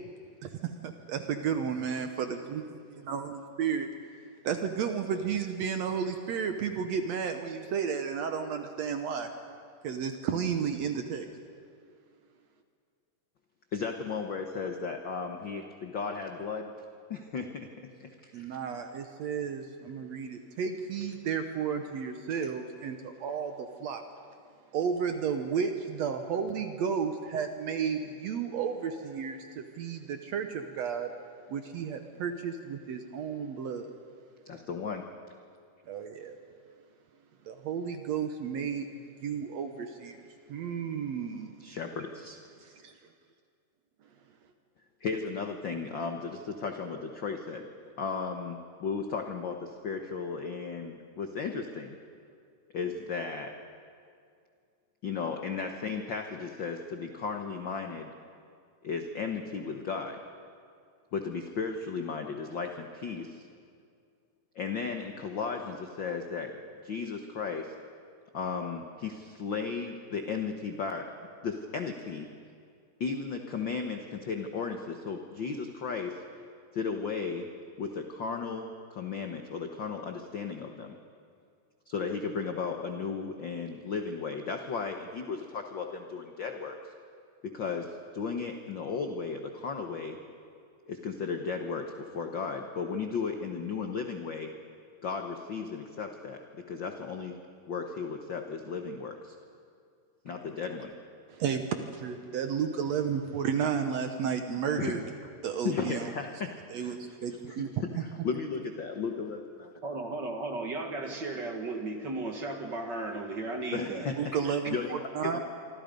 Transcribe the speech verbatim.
That's a good one, man, for the Jesus being the Holy Spirit. That's a good one for Jesus being the Holy Spirit. People get mad when you say that, and I don't understand why. Because it's cleanly in the text. Is that the one where it says that um, he, the God had blood? Nah, it says, I'm going to read it. Take heed therefore unto yourselves and to all the flock, over the which the Holy Ghost hath made you overseers to feed the church of God, which he hath purchased with his own blood. That's the one. Oh, yeah. The Holy Ghost made you overseers. Hmm. Shepherds. Here's another thing, um, to, just to touch on what Detroit said. Um, we was talking about the spiritual, and what's interesting is that, you know, in that same passage it says to be carnally minded is enmity with God, but to be spiritually minded is life and peace. And then in Colossians it says that Jesus Christ, um, he slayed the enmity by this enmity, even the commandments containing ordinances. So Jesus Christ did away with the carnal commandments or the carnal understanding of them, so that he could bring about a new and living way. That's why in Hebrews it talks about them doing dead works, because doing it in the old way or the carnal way is considered dead works before God. But when you do it in the new and living way, God receives and accepts that, because that's the only works he will accept is living works, not the dead one. Hey, that Luke eleven forty-nine last night murdered the O P M. They was Let me look at that. Luke eleven. Hold on, hold on, hold on. Y'all got to share that one with me. Come on, Shaka Bahar over here. I need that. Luke eleven forty-nine.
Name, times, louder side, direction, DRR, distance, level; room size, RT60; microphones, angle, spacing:
voice 1, 0.4-2.6 3.1-3.9 4.4-9.3 9.8-11.3 18.3-24.0 24.7-31.1 31.5-33.9 35.9-36.4 37.5-38.9 39.2-40.2 40.5-41.6 42.6-42.9 101.3-105.0 105.4-106.1 106.7-108.0 114.2-115.4, right 7 dB, 65° right, 7 dB, 1.9 m, -32 dB
voice 2, 13.7-16.7 17.1-17.7 18.0-18.6 22.3-22.4 34.4-35.0 41.6-42.4 45.0-47.7 48.0-51.9 52.7-53.5 55.0-58.1 58.8-60.2 61.1-63.4 64.5-66.5 66.8-67.7 68.3-71.1 71.4-72.3 73.0-76.2 76.7-77.5 77.8-81.0 81.9-86.8 87.4-90.2 90.9-94.5 95.0-97.4 97.7-99.3 100.2-100.9 104.8-105.0 105.6-107.0 107.5-109.7 113.7-114.4 114.7-115.4, left 5 dB, 70° left, 4 dB, 1.1 m, -35 dB
voice 3, 109.8-114.1 115.3-115.4, right 2 dB, 40° right, 3 dB, 1.7 m, -35 dB
26.0 x 25.5 x 5.3 m, 2.3 s
omnidirectional pair, 3.8 m